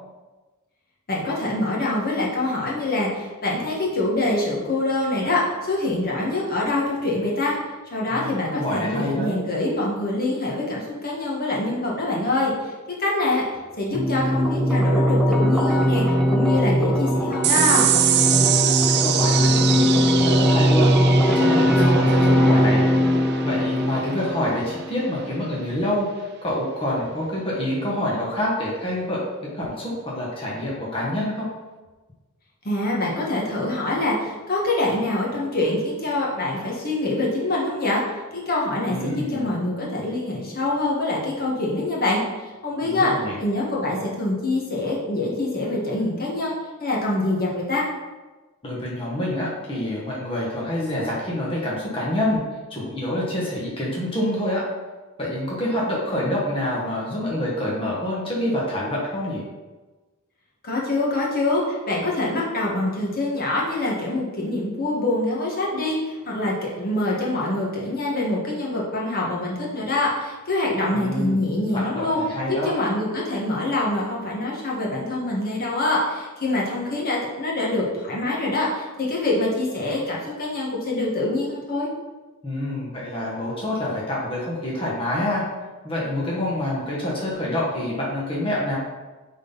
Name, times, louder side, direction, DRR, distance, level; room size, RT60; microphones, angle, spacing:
voice 1, 1.1-7.6 7.9-12.7 13.0-13.4 13.8-17.9 32.6-38.0 38.3-42.2 42.6-43.1 43.4-46.5 46.8-47.8 60.6-72.2 72.5-81.9, left 2 dB, 45° left, -4 dB, 1.5 m, -25 dB
voice 2, 8.1-9.3 18.3-20.9 21.2-22.9 23.4-29.2 29.5-31.5 38.9-39.6 42.8-43.4 48.6-52.4 52.7-54.6 55.2-59.4 70.9-72.7 82.4-85.4 85.8-88.8, left 1 dB, 25° left, -5 dB, 1.4 m, -27 dB
sound 1, 13.9-25.0, equal, ahead, 0.7 m, -20 dB
Noise Sweep Reso, 17.4-24.2, right 11 dB, 50° right, 0.4 m, -24 dB
9.6 x 3.9 x 4.0 m, 1.2 s
head